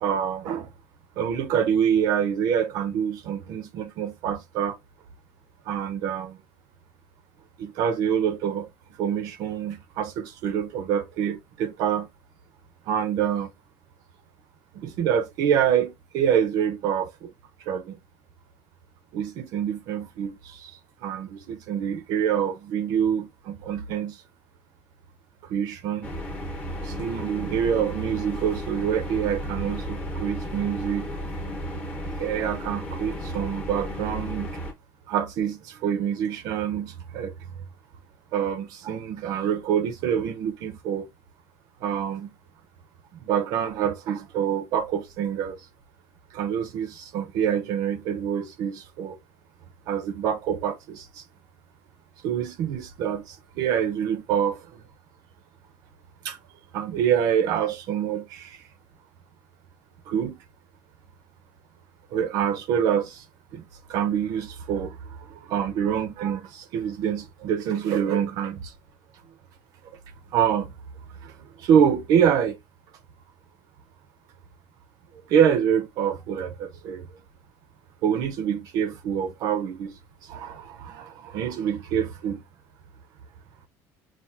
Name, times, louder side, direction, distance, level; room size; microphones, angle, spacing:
voice 1, 0.0-0.7 1.2-4.8 5.7-6.4 7.6-8.7 9.0-12.1 12.9-13.5 14.7-17.3 17.7-18.0 19.1-20.7 21.0-24.2 25.4-26.1 26.8-31.1 32.2-34.5 35.1-37.3 38.3-41.1 41.8-42.3 43.2-45.6 46.3-49.2 49.9-51.2 52.2-54.6 56.2-56.4 56.7-58.6 60.1-60.4 62.1-63.2 63.5-63.6 63.9-65.0 65.3-68.7 70.3-70.7 71.2-71.3 71.6-72.6 75.3-77.1 78.0-80.0 80.3-82.4, right 8 dB, 55° right, 0.7 m, -26 dB
sound 1, 26.0-34.7, equal, 15° left, 1.0 m, -33 dB
5.8 x 2.5 x 2.5 m
cardioid pair, 175°, 7 cm